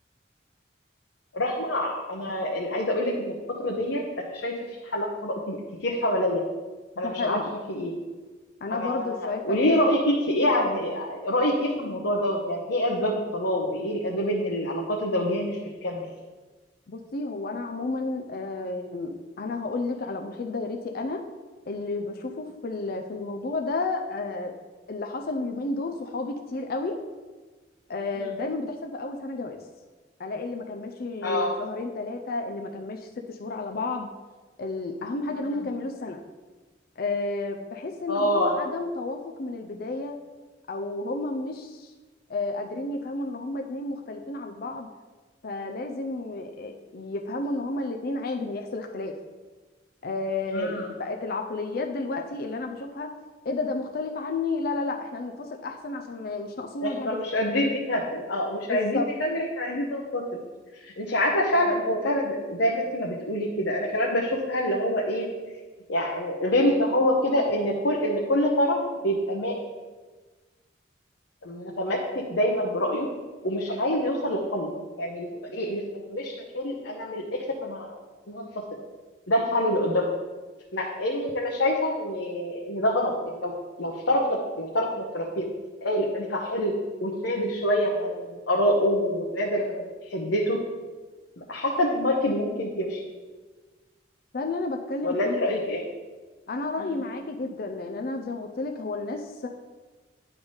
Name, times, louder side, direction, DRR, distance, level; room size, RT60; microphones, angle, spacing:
voice 1, 1.3-6.4 7.0-7.4 7.7-7.9 8.7-16.0 28.2-28.3 31.2-31.5 38.1-38.5 50.5-50.9 56.8-60.2 60.8-65.3 65.9-69.5 71.4-72.0 72.3-73.1 73.4-78.0 78.3-78.5 79.3-80.1 80.7-85.5 85.8-86.7 87.0-90.6 91.5-93.0 95.0-95.8 96.8-96.9, left 1 dB, 80° left, -2 dB, 0.9 m, -26 dB
voice 2, 7.0-7.5 8.6-9.9 16.9-21.2 21.7-24.5 24.9-27.0 27.9-29.6 30.2-34.1 34.6-36.2 37.0-40.2 40.7-41.9 42.3-44.9 45.4-49.2 50.0-53.1 53.4-57.3 58.7-59.1 61.5-61.7 94.3-95.6 96.5-99.5, left 3 dB, 55° left, 4 dB, 0.5 m, -31 dB
9.6 x 3.5 x 5.4 m, 1.3 s
head